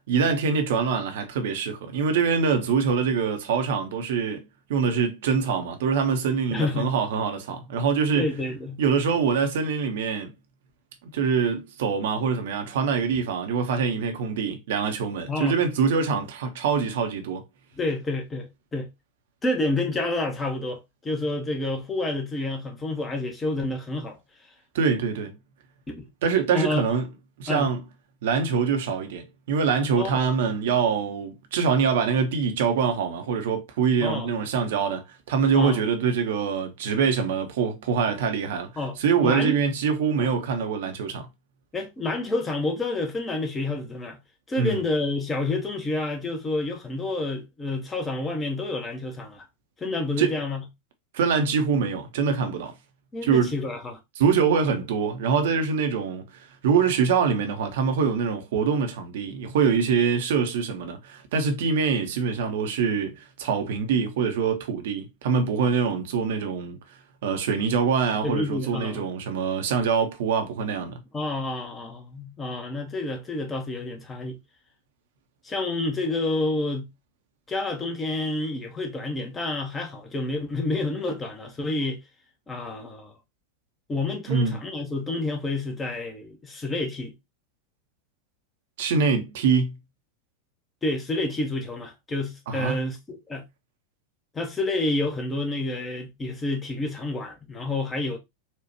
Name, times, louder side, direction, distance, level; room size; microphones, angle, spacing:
voice 1, 0.1-4.4 4.7-8.3 8.8-10.3 11.1-17.4 24.7-25.4 26.2-27.1 27.4-27.8 28.2-35.0 35.3-38.7 39.0-41.2 44.6-44.8 50.2-50.4 51.1-52.7 53.2-53.5 54.2-56.2 56.6-66.8 67.2-71.0 84.3-84.6 88.8-89.7 92.5-92.8, right 6 dB, 55° right, 0.8 m, -24 dB
voice 2, 6.5-6.9 8.1-8.8 15.3-15.6 17.7-18.9 19.4-24.2 25.9-26.0 26.5-26.8 27.5-27.7 30.0-30.2 34.0-34.3 35.5-35.8 38.8-39.0 39.2-39.6 40.2-40.3 41.7-44.2 44.5-49.4 49.8-50.6 53.1-54.0 68.2-69.0 71.1-74.4 75.4-76.9 77.5-82.0 82.5-83.1 83.9-87.1 90.8-93.4 94.3-98.2, left 2 dB, 15° left, 0.9 m, -29 dB
4.3 x 2.4 x 2.9 m
figure-of-eight pair, 90°, 0 cm